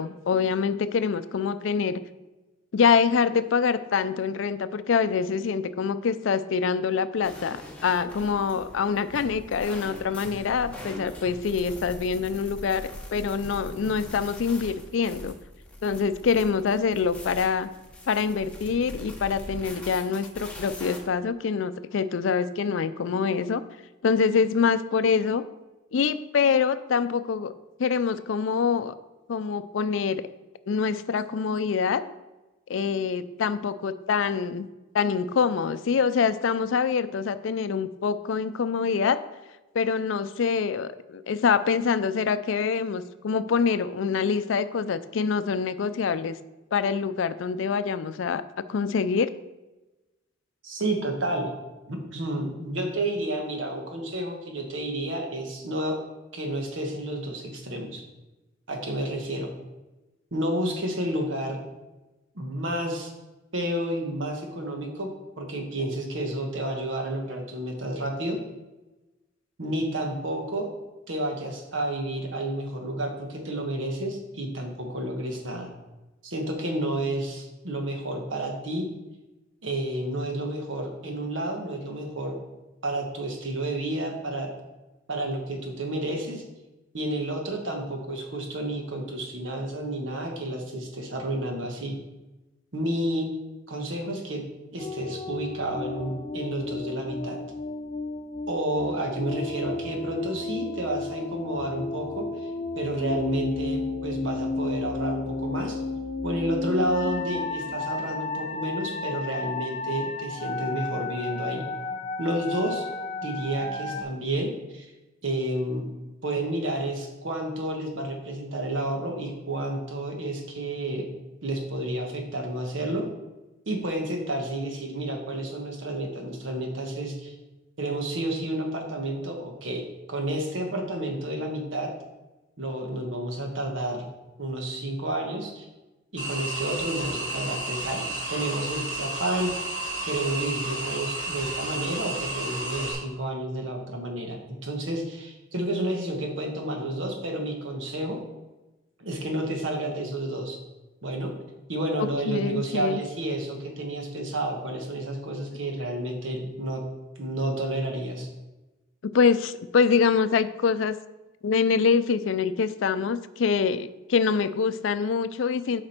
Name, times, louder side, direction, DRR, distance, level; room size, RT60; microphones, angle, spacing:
voice 1, 0.0-2.0 2.7-15.3 15.8-17.7 18.1-23.6 24.0-25.4 25.9-27.5 27.8-28.9 29.3-30.2 30.7-32.0 32.7-34.7 34.9-39.2 39.7-46.4 46.7-48.4 48.7-49.3 152.3-153.0 159.0-161.0 161.4-165.8, left 6 dB, 85° left, 14 dB, 0.4 m, -25 dB
sound 1, 7.2-21.0, left 1 dB, 5° left, 1.0 m, -42 dB
voice 2, 50.6-51.5 51.9-56.0 56.3-58.0 58.7-59.5 60.3-61.6 62.3-63.1 63.5-65.1 65.4-68.4 69.6-70.7 71.1-75.7 76.2-78.9 79.6-82.4 82.8-84.5 85.1-86.4 86.9-91.9 92.7-93.3 93.7-94.4 94.7-97.4 98.5-102.5 102.7-105.8 106.2-111.6 112.2-112.9 113.2-114.9 115.2-115.8 116.2-121.1 121.4-123.1 123.7-127.3 127.8-131.9 132.6-134.0 134.4-135.6 136.1-144.4 144.6-148.2 149.0-150.6 151.0-151.3 151.7-156.8 157.1-158.3, right 1 dB, 85° right, 3 dB, 1.3 m, -30 dB
sound 2, 94.8-114.0, left 3 dB, 35° left, 0.7 m, -33 dB
sound 3, 136.2-142.9, right 1 dB, 70° right, 2.7 m, -32 dB
7.6 x 5.0 x 4.3 m, 1.1 s
head